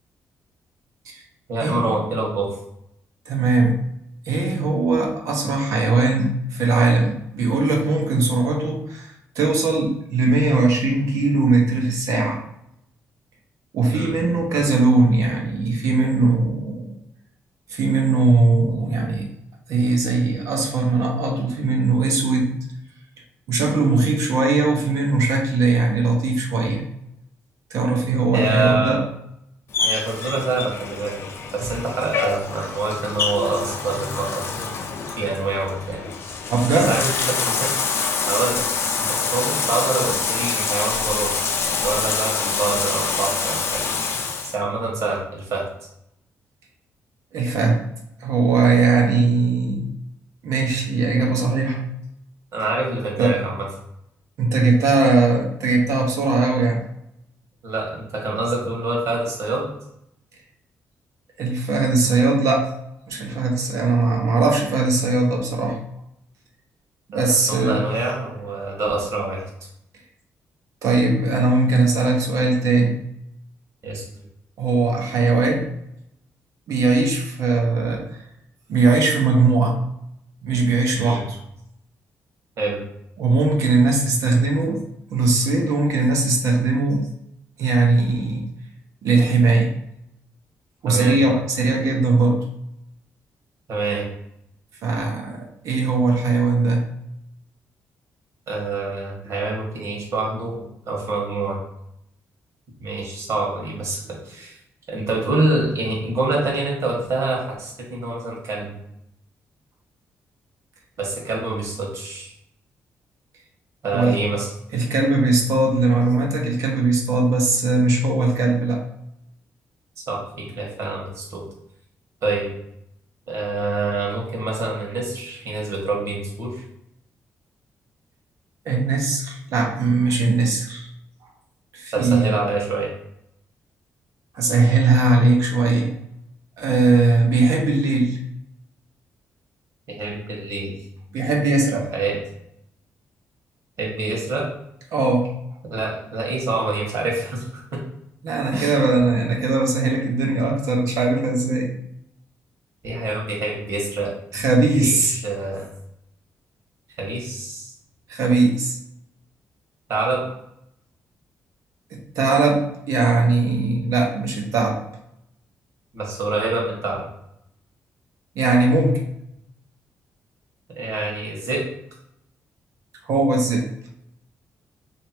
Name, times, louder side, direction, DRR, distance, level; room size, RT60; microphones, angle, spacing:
voice 1, 1.5-2.5 13.9-14.1 14.5-14.7 28.3-29.0 29.8-31.2 31.5-34.8 35.2-36.0 36.7-37.7 38.2-44.0 44.4-45.7 52.5-53.6 57.6-59.7 67.1-69.4 73.8-74.0 80.9-81.2 82.6-82.8 90.9-91.2 93.7-94.1 98.5-101.6 102.8-104.6 104.9-108.8 111.0-112.3 113.8-114.5 120.0-121.4 122.2-122.5 123.3-126.6 131.9-132.9 139.9-140.7 141.9-142.2 143.8-144.5 145.7-147.8 148.5-148.8 152.8-154.1 154.7-155.7 157.0-157.7 159.9-160.2 165.9-167.0 170.8-171.6, right 3 dB, 60° right, -2 dB, 1.4 m, -26 dB
voice 2, 3.3-3.8 4.3-12.4 13.7-16.9 17.7-19.3 19.7-22.5 23.5-26.9 27.7-29.0 36.5-37.0 47.3-47.9 48.2-49.9 50.4-51.8 53.2-53.4 54.4-56.8 61.4-62.7 63.1-65.8 67.1-67.8 70.8-73.0 74.6-75.7 76.7-78.1 78.7-79.8 80.4-81.4 83.2-84.8 85.1-87.1 87.6-88.5 89.0-89.7 90.8-92.4 94.8-96.8 113.9-114.2 114.7-118.8 128.6-130.9 131.7-132.3 134.3-135.9 136.6-138.2 141.1-141.9 144.9-145.3 148.2-151.7 154.3-155.2 158.1-158.8 162.1-164.8 168.3-169.0 173.1-173.7, right 3 dB, 85° right, 1 dB, 1.0 m, -19 dB
Bathtub (filling or washing), 29.7-44.6, left 5 dB, 50° left, 0.5 m, -25 dB
3.2 x 2.8 x 4.5 m, 0.77 s
cardioid pair, 140°, 5 cm